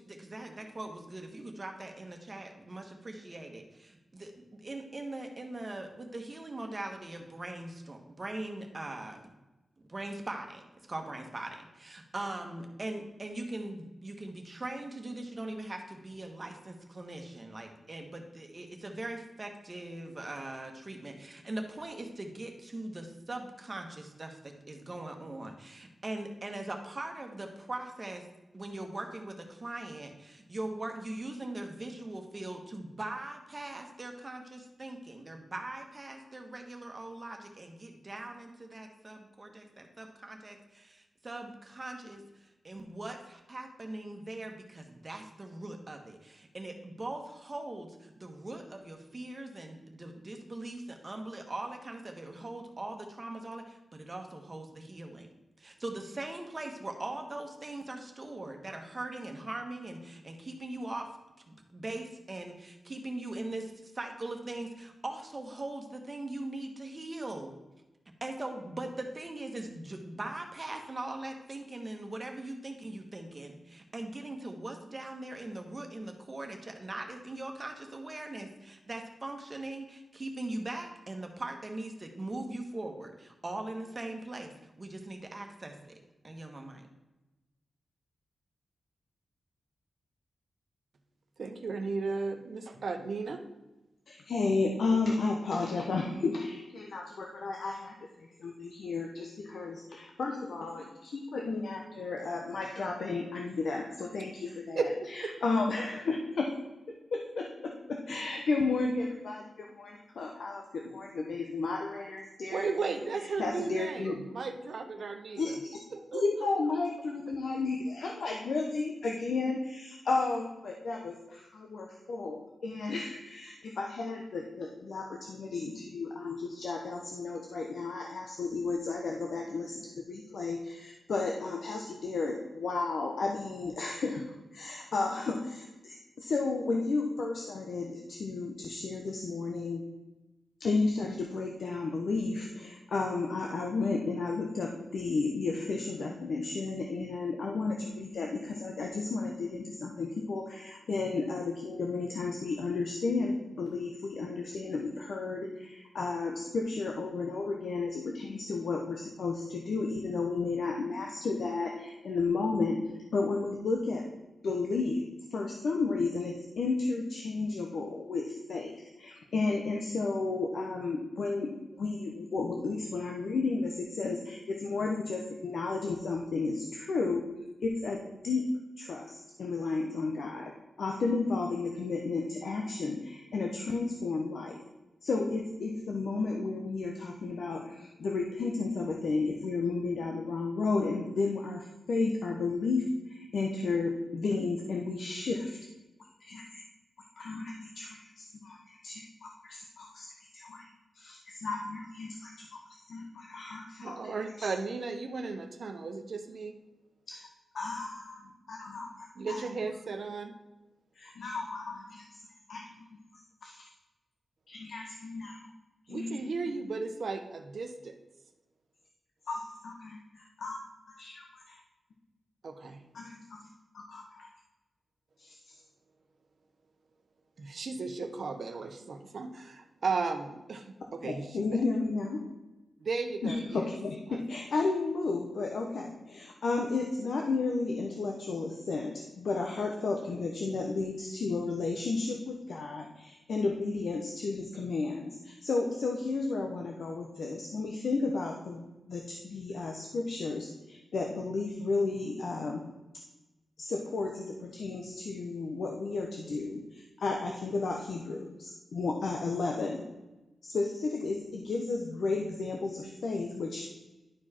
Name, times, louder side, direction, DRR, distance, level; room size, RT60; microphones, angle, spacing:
voice 1, 0.0-9.3 9.9-10.6 10.9-28.2 28.5-55.3 55.6-61.1 61.5-67.5 68.2-86.0 86.2-86.9, right 2 dB, 35° right, 4 dB, 1.4 m, -41 dB
voice 2, 91.4-93.4 104.8-105.3 112.5-115.6 115.9-116.2 203.8-206.5 209.2-210.3 215.9-218.0 222.4-222.8 227.4-229.4 229.8-230.2 230.5-230.6 231.0-231.6 232.8-233.7 234.1-234.2, right 4 dB, 65° right, 6 dB, 0.9 m, -35 dB
voice 3, 94.1-104.8 105.1-106.5 107.1-112.7 113.1-114.2 115.4-115.8 116.1-139.8 140.6-162.8 163.1-164.0 164.4-165.0 165.3-177.2 177.6-178.0 178.2-178.4 178.8-180.5 180.8-184.6 185.0-195.6 196.2-196.6 197.2-200.7 200.9-202.5 202.9-203.9 204.4-204.5 207.1-207.3 207.5-209.8 211.0-212.0 212.5-212.7 213.4-213.7 214.5-215.4 215.9-216.5 219.3-220.6 221.0-221.1 222.9-223.4 223.7-224.3 225.2-225.5 231.0-232.2 233.2-252.6 253.6-259.8 260.4-263.7, left 3 dB, 75° left, 1 dB, 0.9 m, -33 dB
11.0 x 4.7 x 4.4 m, 1.0 s
cardioid pair, 65°, 0 cm